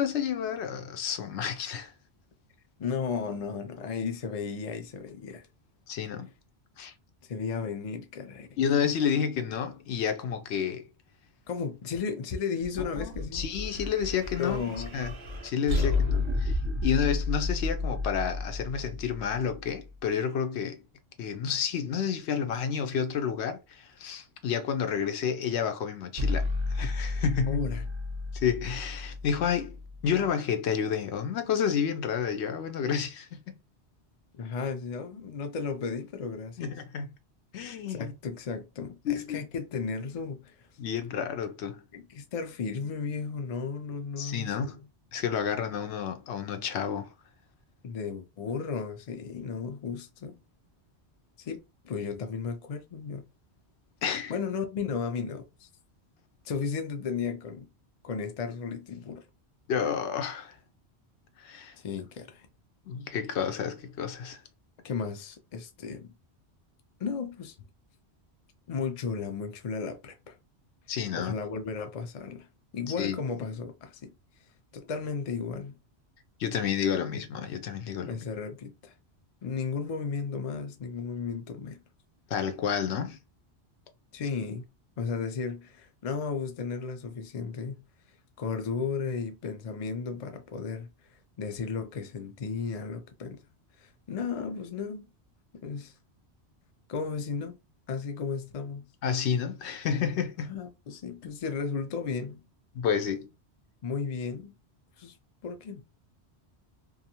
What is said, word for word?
vas a llevar a su máquina. No, no, no, ahí se veía, ahí se veía. Sí, ¿no? Se veía venir, caray. Y una vez sí le dije que no, y ya como que... ¿Cómo? ¿Sí le, sí le dijiste una vez que sí? Sí, sí le decía que no, no. O sea, sí le decía que no. Y una vez, no sé si era como para hacerme sentir mal o qué, pero yo recuerdo que, que no sé si, no sé si fui al baño o fui a otro lugar, y ya cuando regresé, ella bajó mi mochila. Ahora. Sí. Me dijo, ay, yo la bajé, te ayudé. Una cosa así bien rara. Yo, ah, bueno, gracias. Ajá, yo no te lo pedí, pero gracias. Exacto, exacto. Es que hay que tener su... Bien raro, tú. Hay que estar firme, viejo. No, no, no. Sí, ¿no? Es que lo agarran a uno, a uno chavo. De burro, sí, no, justo. Sí, pues yo también me acuerdo. Yo... Bueno, no, a mí no, a mí no. Suficiente tenía con, con estar solito y burro. Oh, Sí, caray. qué cosas, qué cosas. ¿Qué más? Este... No, pues muy chula, muy chula la prepa. Sí, ¿no? Ojalá volver a pasarla. Igual Sí, como pasó, así. Totalmente igual. yo también digo lo mismo, yo también digo lo Que mismo. se repita. Ningún movimiento más, ningún movimiento menos. Tal cual, ¿no? Sí, o sea, decir, no, pues tener la suficiente cordura y pensamiento para poder decir lo que sentía, lo que pensaba. No, pues no. Pues, ¿cómo ves si no? Así como estamos. Así, ¿no? Ah, pues sí, pues si resultó bien, Pues sí. muy bien, pues ¿por qué no?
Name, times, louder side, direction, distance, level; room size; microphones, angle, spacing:
voice 1, 0.0-1.9 5.9-6.3 6.8-6.9 8.6-10.8 12.8-14.6 14.9-15.1 15.4-20.8 21.2-27.6 28.3-29.8 30.0-33.6 36.6-37.1 37.5-38.1 39.0-39.4 40.8-41.8 44.2-44.8 45.1-47.1 54.0-54.3 59.7-60.6 61.4-61.7 62.9-64.4 70.9-71.4 72.9-73.2 76.4-78.2 82.3-83.2 99.0-100.5 102.7-103.3, left 7 dB, 80° left, 0.9 m, -30 dB
voice 2, 2.8-5.4 7.2-8.5 11.5-13.4 14.4-15.0 15.7-16.0 27.5-27.8 34.4-36.8 37.9-40.6 41.9-44.7 47.8-50.4 51.4-51.6 51.8-53.2 54.3-55.7 56.4-57.7 58.0-59.2 61.8-62.5 64.8-66.1 67.0-67.6 68.7-70.3 71.1-72.5 72.7-74.1 74.7-75.8 78.0-78.9 79.4-81.8 84.1-84.6 85.0-87.8 88.4-90.9 91.4-93.4 93.8-95.1 95.5-95.9 96.9-97.6 97.9-98.9 100.5-102.4 103.8-104.5 105.0-105.1 105.4-105.8, left 5 dB, 50° left, 0.5 m, -34 dB
sound 1, 12.6-19.9 26.2-30.3, left 3 dB, 40° right, 0.4 m, -32 dB
2.5 x 2.3 x 2.8 m
omnidirectional pair, 1.1 m